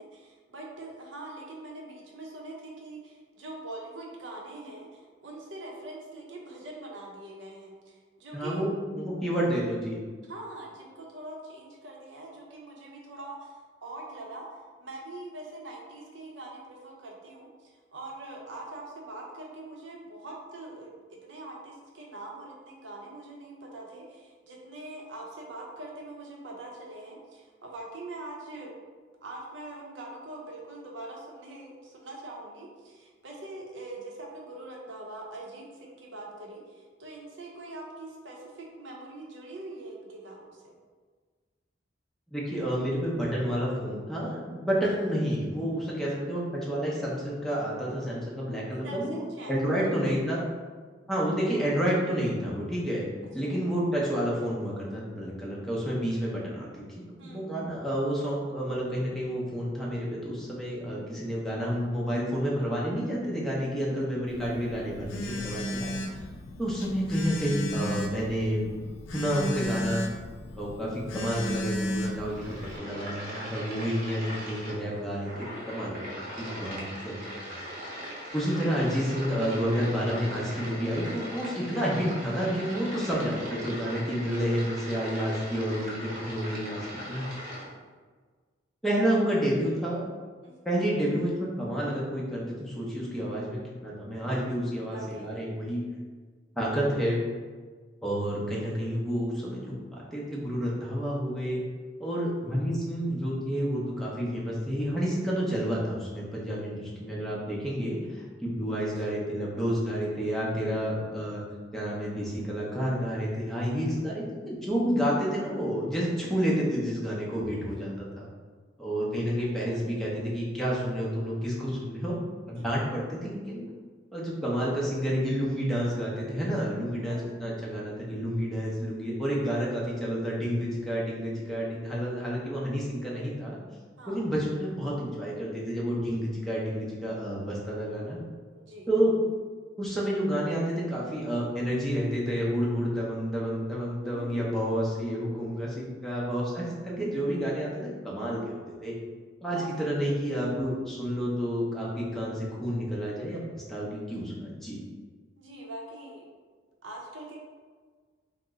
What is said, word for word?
But हाँ, लेकिन मैंने बीच में सुने थे कि जो बॉलीवुड गाने हैं, उनसे रेफ़रेंस लेके भजन बना दिए गए हैं, जो हाँ, कि वो उनको कीवर्ड दे दो। जी। हाँ, हाँ, जिनको थोड़ा चेंज कर दिया है, जो कि मुझे भी थोड़ा ऑड लगा। मैं भी वैसे नाइंटीज़ के ही गाने प्रेफ़र करती हूँ और आज आपसे बात करके मुझे बहुत इतने आर्टिस्ट के नाम और इतने गाने मुझे नहीं पता थे, जितने आपसे बात करते में मुझे पता चले हैं। और वाक़ई में आज आज मैं उन गानों को बिल्कुल दोबारा सुनने सुनना चाहूँगी। वैसे अ, जैसे आपने गुरु रंधावा, अरिजीत सिंह की बात करी, तो इनसे कोई आपकी स्पेसिफिक मेमोरी जुड़ी हुई है इनके गानों से? देखिए अ, मेरे पे बटन वाला फ़ोन था, बटन तो नहीं, वो उसे कह सकते हो टच वाला एक सैमसंग का आता था, सैमसंग का ब्लैक कलर का, वो सैमसंग चैन, एंड्रॉयड तो नहीं था। हाँ, वो देखिए एंड्रॉयड तो नहीं था वो, ठीक है? अच्छा। लेकिन वो टच वाला फ़ोन हुआ करता था ब्लैक कलर का, उसमें बीच में बटन आती थी। तो वो हुँ, गाना अ, वो सॉन्ग अ, मतलब कहीं न कहीं वो फ़ोन था मेरे पे, तो उस समय अ, किसी ने गाना हम मोबाइल फ़ोन में भरवाने नहीं जाते थे गाने कि अंकल मेमोरी कार्ड में गाने भरने थे, भरवा के लाएँ। तो उस समय कहीं न कहीं अ, मैंने सुना उनका गाना और काफ़ी कमाल का लगा गुरु रंधावा जी का बटन लगाया है। मतलब वो इंडिया हिट थे, जो रैप गा रहे थे, तो कमाल लगा उस चीज़ के बारे में सुन के। उसी तरह अरिजीत सिंह अ, दो हज़ार बारह में आशिकी मूवी आई, तो वो इतना हिट था ना कि वो तो सब जानते थे वो गाना कि मिलने है मुझसे आई आशिकी और वो कि तुम हो मेरी आशिकी। पहला उनका डेब्यू था, हुँ, हुँ। पहली डेब्यू में इतना कमाल अगर कोई कर दे, तो सोचिए उसकी आवाज़ में कितना दम है। आज भी उसी आवाज़ से वाक़ई गा रहे में। हैं, वही ताकत है। और कहीं न कहीं वो उस समय जो गाते थे, गुरु रंधावा हो गए और हनी सिंह जो थे वो तो काफ़ी फ़ेमस थे ही। हनी सिंह का तो जलवा था उस समय पंजाबी इंडस्ट्री में, अगर आप देखेंगे कि ब्लू आइज़ गा रहे थे, लवडोज़ गा रहे थे, यार तेरा अ, क्या नाम है, देसी कलाकार गा रहे थे, हाई हील्स गा रहे थे, जो भी गाते थे ना वो जैसे छू लेते थे जिस गाने को, वो हिट हो जाता था। और कहीं न कहीं पेरेंट्स भी कहते थे कि क्या सुन रहे हो तुम लोग, किसको सुन रहे हो? डाँट पड़ती थी, लेकिन और जो कमाल का सिंगर है कि लुंगी डांस गाते थे, है ना? लुंगी डांस कितना अच्छा गाना था कि लुंगी डांस लुंगी, और एक गाना काफ़ी चला था डिंग चिका डिंग चिका डिंग, हालाँ हालाँकि वो हनी सिंह का नहीं था, हाँ, लेकिन बचपन में बहुत एन्जॉय करते थे जब वो डिंग चिका डिंग चिका अ, बजता था गाना। जी। तो उस समय जो गाने आते थे काफ़ी अ, एनर्जी रहते थे, हुड़ हुड़ दबंग दबंग दबंग हुँ, दबंग या बॉस ये हुकुम का सिक्का बॉस, ऐसे करके जो भी गाने आते थे कमाल के होते थे। आज की तरह वाक़ई नहीं में। कि आप सुन लो तो आपके कान से खून निकल आ जाए, आप पछताओ कि क्यों सुना? जी। जी, वाक़ई आजकल के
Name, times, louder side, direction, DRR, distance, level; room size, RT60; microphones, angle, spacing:
voice 1, 0.0-8.7 10.3-14.4 14.8-20.9 21.2-28.7 29.2-40.7 45.0-45.1 48.8-49.6 53.3-53.6 57.2-57.5 65.1-65.5 78.2-78.6 90.4-90.7 94.8-95.3 102.4-102.5 109.0-109.3 117.6-117.8 122.5-122.7 127.0-127.4 134.0-134.3 138.5-138.9 144.0-144.4 149.5-150.0 155.4-156.2 156.8-157.4, right 2 dB, 75° right, -1 dB, 0.6 m, -43 dB
voice 2, 8.3-10.0 42.3-49.2 49.5-50.5 51.1-53.0 53.3-56.8 57.2-66.2 66.6-68.7 69.1-70.0 70.6-77.2 78.3-86.8 87.1-87.3 88.8-90.0 90.6-95.8 96.5-97.2 98.0-101.6 102.0-111.4 111.7-118.3 118.8-122.1 122.5-123.6 124.1-133.6 134.1-138.2 138.9-139.1 139.8-148.9 149.4-154.8, equal, ahead, -6 dB, 0.6 m, -30 dB
Telephone, 64.3-72.8, left 1 dB, 90° left, 0.4 m, -35 dB
sound 1, 72.1-87.7, equal, 45° right, 0.8 m, -40 dB
2.8 x 2.0 x 3.5 m, 1.5 s
head